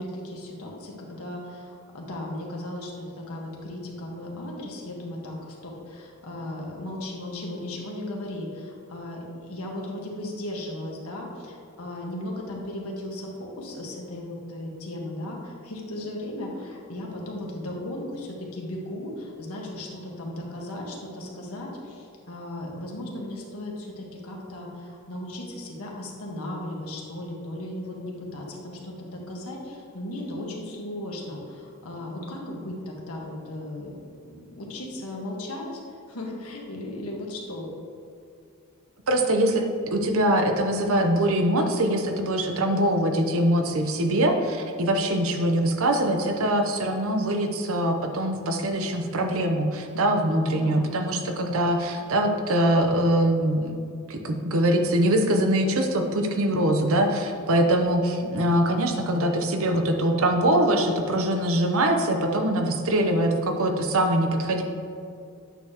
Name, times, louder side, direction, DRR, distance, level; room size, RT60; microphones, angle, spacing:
voice 1, 0.0-33.9 34.2-35.8 36.1-37.7 50.3-50.9, left 1 dB, 75° left, -1 dB, 1.5 m, -36 dB
voice 2, 39.1-39.6 39.9-64.6, right 1 dB, 65° right, 4 dB, 0.8 m, -23 dB
9.1 x 6.8 x 3.0 m, 2.4 s
head